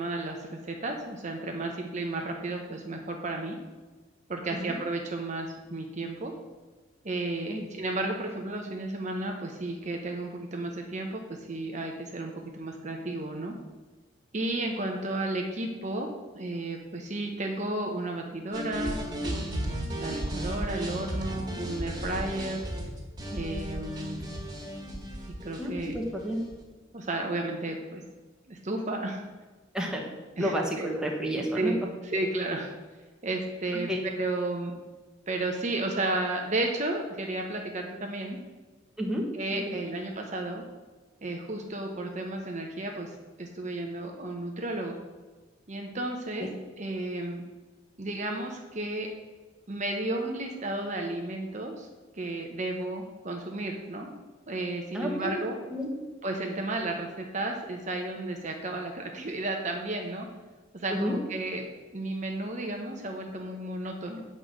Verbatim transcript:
de las recetas, o sea, entre más simple y más rápido, pues mejor para mí, porque así aprovecho más mi tiempo. Eh, sin embargo, por ejemplo, los fines de semana, pues sí, que tengo un poquito más de tiempo, pues sí, hay que ser un poquito más creativo, ¿no? Y en cuanto al equipo, eh, pues sí, tengo una batidora, la licuadora, el horno, un air fryer, eh, y creo que, o sea, obviamente, pues, estufa. Lo básico, el refri y eso, Sí, ¿no? sí, claro. Este, Okey. pero, pero sí, o sea, de hecho, quería platicarte también Ujú. que el año pasado, eh, justo por temas de energía, pues estuve yendo a un nutriólogo. Y entonces, Okey. em, digamos que me dio un listado de alimentos que debo consumir, ¿no? Eh, sin Ah, okey. embargo, Ujú. pues el tema de las recetas es ahí donde se acaba la creatividad también, ¿no? O sea, como Ujú. que mi menú, digamos, se ha vuelto muy monótono.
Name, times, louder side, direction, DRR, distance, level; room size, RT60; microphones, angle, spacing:
voice 1, 0.0-3.6 4.3-6.3 7.0-13.6 14.3-16.1 16.3-22.6 23.3-24.2 25.4-26.0 26.9-28.0 28.5-29.2 30.4-30.9 31.5-32.7 33.2-33.9 34.2-34.7 35.3-38.4 39.3-40.6 41.2-45.0 45.7-46.5 46.8-47.4 48.0-49.1 49.7-51.9 52.1-54.1 54.5-55.6 56.2-60.3 60.7-61.7 61.9-64.3, right 2 dB, 40° right, 2 dB, 0.9 m, -33 dB
sound 1, 18.5-26.6, equal, 20° right, 2.1 m, -35 dB
voice 2, 25.6-26.4 29.7-30.0 30.4-31.7 33.9-34.0 39.0-39.2 39.5-39.7 46.4-46.5 54.9-55.3 55.7-55.9 60.9-61.1, equal, 5° right, -1 dB, 1.4 m, -30 dB
8.4 x 5.3 x 7.5 m, 1.3 s
head